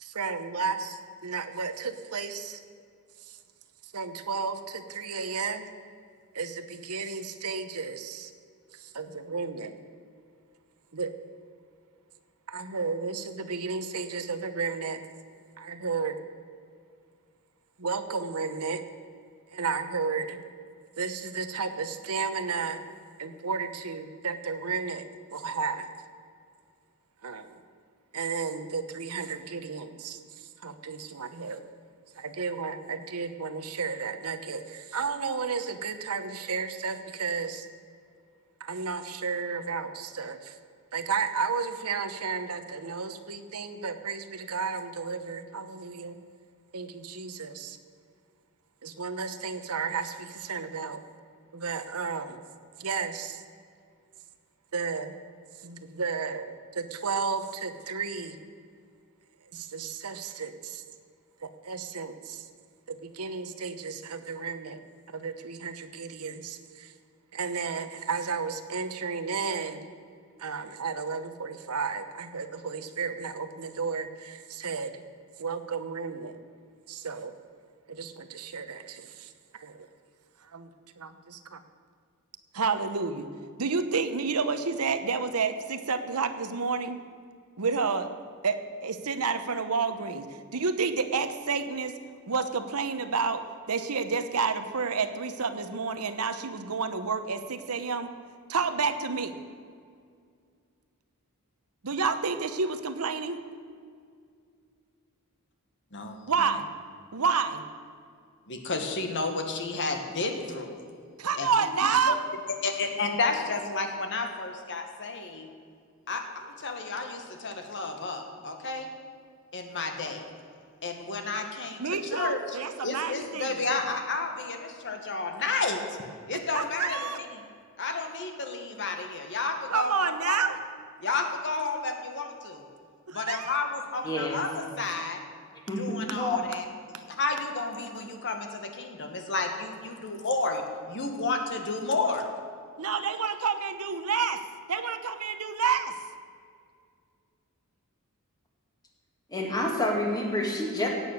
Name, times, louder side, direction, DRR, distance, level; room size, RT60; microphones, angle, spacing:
voice 1, 0.0-2.6 3.9-5.6 6.3-8.3 8.9-9.8 10.9-11.1 12.5-15.0 15.6-16.1 17.8-18.8 19.5-20.4 21.0-22.8 23.2-25.9 27.2-27.5 28.1-30.2 30.6-31.6 32.2-37.6 38.6-40.5 40.9-46.2 46.7-47.8 48.8-51.0 51.5-52.4 52.8-53.4 54.7-55.2 55.6-58.4 59.5-60.8 61.6-62.4 62.9-64.8 65.1-66.9 67.3-69.9 70.4-74.9 75.4-76.4 76.9-77.3 77.9-79.9 80.5-80.7 81.0-81.6 82.5-83.3 83.6-87.0 87.6-88.1 88.4-90.3 90.5-91.9 92.3-98.1 98.5-99.3 101.8-103.4 106.2-106.6 107.1-107.6 111.2-112.2 121.8-123.6 126.5-127.2 129.7-130.6 133.1-133.6 142.8-144.4 144.7-145.9, right 5 dB, 85° right, 9 dB, 1.0 m, -31 dB
voice 2, 105.9-106.5 108.5-110.8 111.4-111.5 112.6-115.5 116.1-118.9 119.5-120.2 120.8-121.8 122.1-122.6 122.8-125.8 126.3-127.4 127.8-130.5 131.0-132.6 133.1-135.2 135.8-136.7 137.1-142.3, left 3 dB, 55° left, 5 dB, 1.6 m, -31 dB
voice 3, 134.0-134.4 135.7-136.4 149.3-150.9, left 1 dB, 15° left, 0 dB, 2.3 m, -28 dB
16.5 x 8.9 x 6.6 m, 2.2 s
head